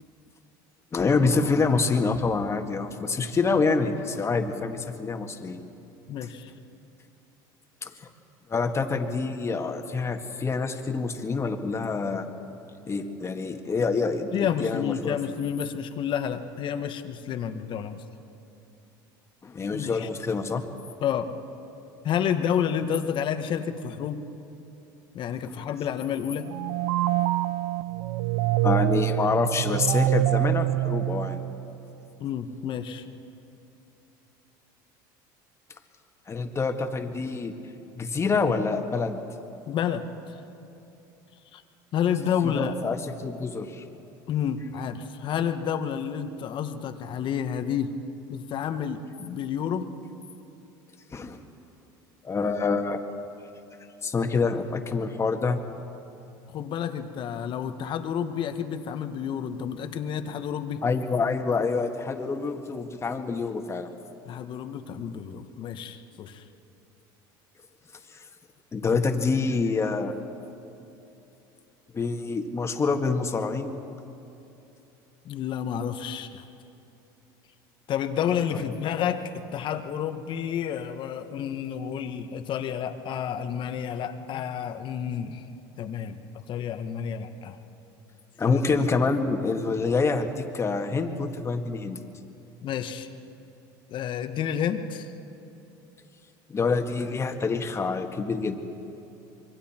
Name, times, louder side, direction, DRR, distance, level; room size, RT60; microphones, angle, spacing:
voice 1, 0.9-5.6 7.8-8.1 8.5-12.3 12.9-15.2 19.4-20.6 25.4-25.6 28.6-31.4 36.3-37.5 38.0-39.2 42.4-43.8 51.1-51.4 52.2-53.0 54.0-55.6 60.8-63.9 68.1-68.3 68.7-70.2 71.9-73.8 78.5-78.6 88.4-92.0 96.5-98.6, left 4 dB, 25° left, 5 dB, 1.9 m, -26 dB
voice 2, 6.1-6.5 14.3-18.0 19.7-20.1 21.0-21.3 22.0-24.3 25.1-26.5 32.2-33.1 39.7-40.4 41.5-41.6 41.9-42.8 44.3-47.9 48.3-49.9 56.5-60.8 64.2-66.4 75.2-76.4 77.9-85.5 85.8-86.2 86.5-87.6 88.4-88.6 92.6-93.1 93.9-95.1, left 8 dB, 50° left, 8 dB, 1.4 m, -30 dB
sound 1, 26.4-31.9, right 16 dB, 80° right, 0.5 m, -25 dB
26.0 x 22.5 x 4.5 m, 2.9 s
supercardioid pair, 90°, 10 cm